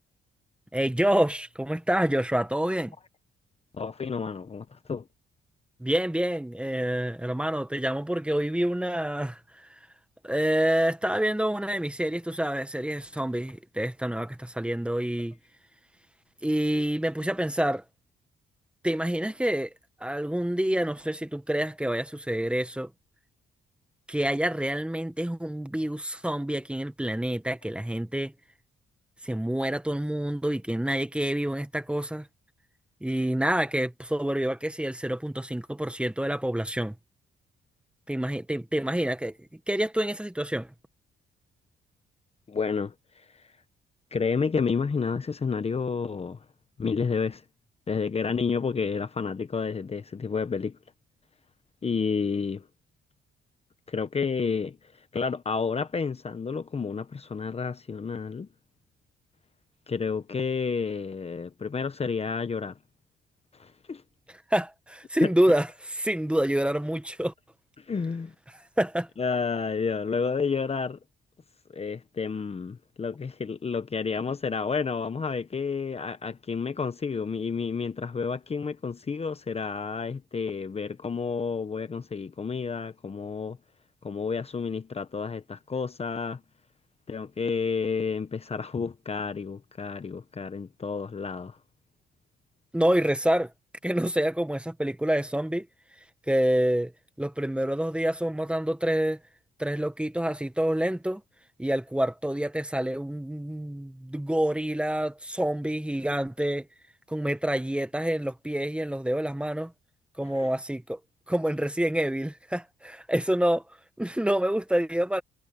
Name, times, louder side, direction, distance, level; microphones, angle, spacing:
voice 1, 0.7-2.9 5.8-9.7 10.2-15.4 16.4-17.8 18.8-19.7 20.0-22.9 24.1-28.3 29.2-32.3 33.0-36.9 38.1-39.3 39.7-40.7 64.5-65.7 65.9-67.3 68.8-69.1 92.7-93.5 93.8-95.7 96.3-96.9 97.2-99.2 99.6-101.2 101.6-106.7 107.1-109.7 110.2-111.0 111.3-113.6 114.0-115.2, right 1 dB, 5° right, 1.7 m, -27 dB
voice 2, 3.8-5.0 42.5-42.9 44.1-46.4 46.8-47.4 47.9-50.8 51.8-52.7 53.9-54.8 55.1-58.5 59.9-62.8 63.6-64.0 65.2-65.3 67.9-68.3 69.2-71.0 71.7-83.6 84.0-86.4 87.1-91.6 110.4-110.5, left 5 dB, 30° left, 1.2 m, -30 dB
cardioid pair, 90°, 20 cm